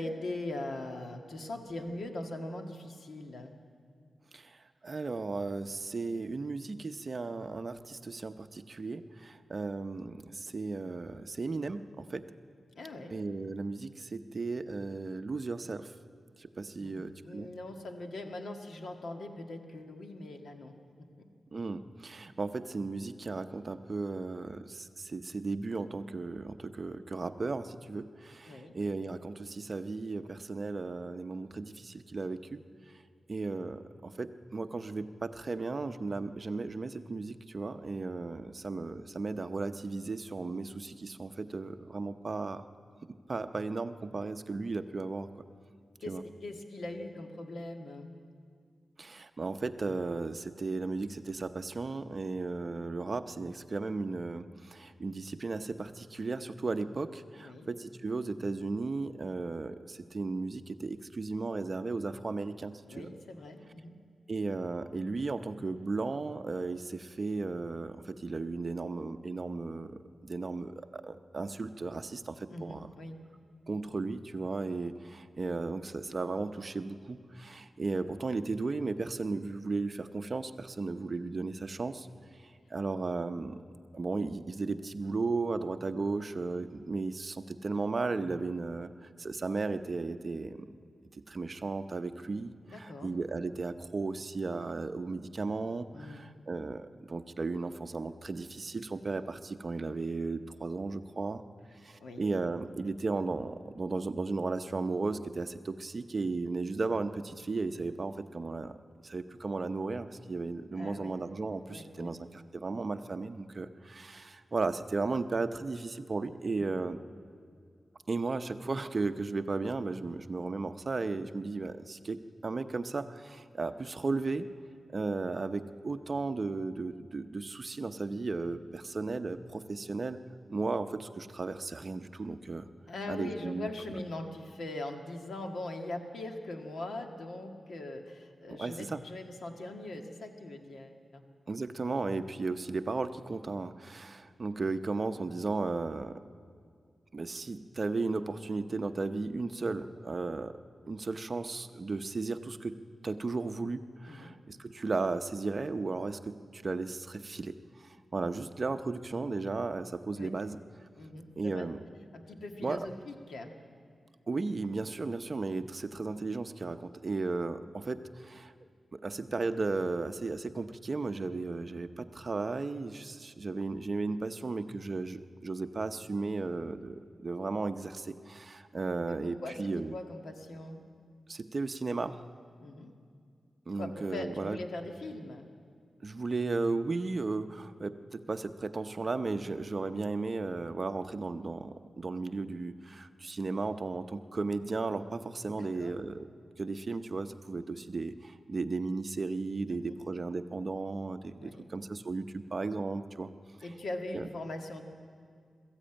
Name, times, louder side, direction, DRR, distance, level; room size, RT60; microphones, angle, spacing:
voice 1, 0.0-3.5 12.7-13.5 16.8-21.2 28.5-28.8 46.0-48.2 57.4-57.7 62.9-64.0 72.5-73.3 92.7-93.1 95.9-96.3 102.0-102.2 110.7-111.1 111.7-112.1 116.6-116.7 132.9-141.2 154.1-154.3 160.2-160.3 161.0-161.7 162.1-163.6 179.1-180.9 182.6-182.9 183.7-185.5 195.5-195.9 199.7-200.0 201.4-201.6 203.6-204.8, left 2 dB, 85° left, 4 dB, 1.7 m, -41 dB
voice 2, 4.8-12.3 13.1-15.9 16.4-17.5 21.5-32.6 33.3-42.7 43.1-45.3 46.1-46.2 49.0-63.1 64.3-72.9 73.7-82.1 82.4-83.6 83.9-88.9 89.2-90.7 91.3-101.4 101.8-108.8 109.0-117.0 118.1-124.5 124.9-130.2 130.5-132.7 133.1-133.7 138.5-139.0 141.5-146.2 147.1-150.6 150.9-152.8 153.0-160.6 161.4-161.8 162.6-162.8 164.3-168.5 168.9-179.9 181.3-182.2 183.7-184.6 186.0-196.3 196.6-203.3 204.1-204.2, right 3 dB, 40° right, 8 dB, 0.8 m, -35 dB
21.0 x 14.0 x 8.9 m, 2.1 s
wide cardioid pair, 135°, 0 cm